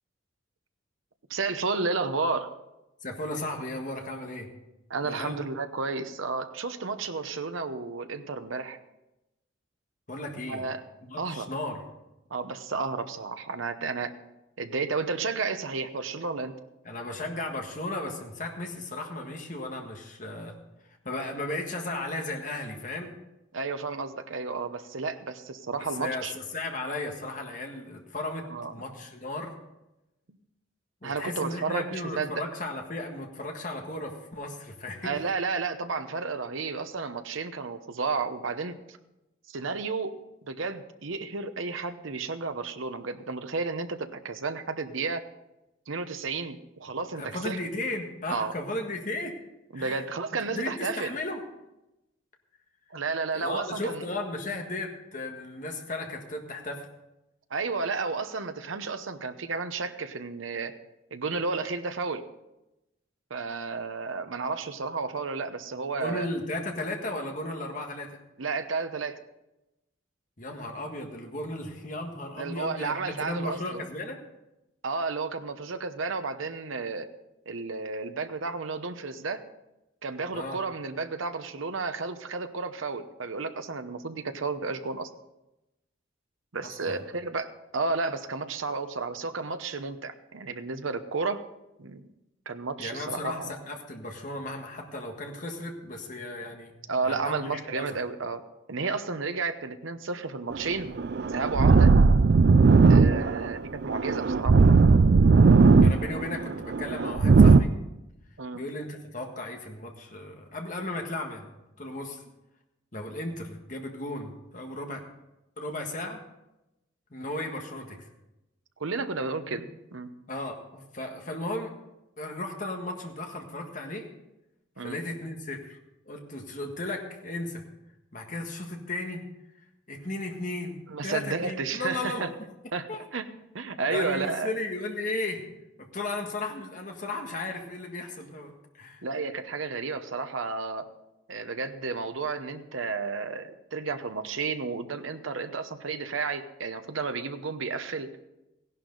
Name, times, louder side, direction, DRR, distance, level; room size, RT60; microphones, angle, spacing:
voice 1, 1.3-2.5 4.9-8.8 10.5-10.8 11.2-11.5 12.3-14.1 14.6-16.5 23.5-26.3 28.5-28.7 31.0-32.3 35.0-39.0 39.5-40.2 40.5-45.2 45.9-47.6 48.3-48.5 49.7-51.2 52.9-54.0 57.5-60.7 61.1-62.2 63.3-66.3 68.4-69.2 72.4-73.8 74.8-77.1 77.5-79.4 80.0-85.1 86.5-91.4 91.8-92.0 92.5-93.5 96.9-98.4 98.7-100.9 101.3-101.9 102.9-104.6 108.4-108.6 118.8-119.7 119.9-120.1 124.8-125.0 130.9-132.3 132.7-132.9 133.1-133.2 133.5-134.5 139.0-140.9 141.3-148.1, right 4 dB, 80° right, 9 dB, 0.9 m, -32 dB
voice 2, 3.0-4.5 5.0-5.4 10.1-10.6 11.0-11.8 16.8-20.5 20.8-23.1 25.8-29.5 31.0-35.2 47.1-49.4 49.7-50.0 50.5-51.4 53.3-56.8 66.0-68.2 70.4-74.2 80.3-80.6 86.6-87.0 92.8-96.7 97.0-98.0 105.8-107.7 108.5-111.5 111.8-112.2 112.9-115.0 115.6-116.2 117.1-118.0 119.4-119.6 120.3-121.7 122.2-124.1 124.8-125.8 126.1-127.6 128.1-129.2 129.9-132.5 132.9-133.1 133.8-135.4 135.8-139.0, left 2 dB, 40° left, 3 dB, 1.6 m, -35 dB
sound 1, 100.5-107.6, right 4 dB, 50° right, 0.4 m, -18 dB
16.0 x 11.0 x 3.9 m, 0.93 s
head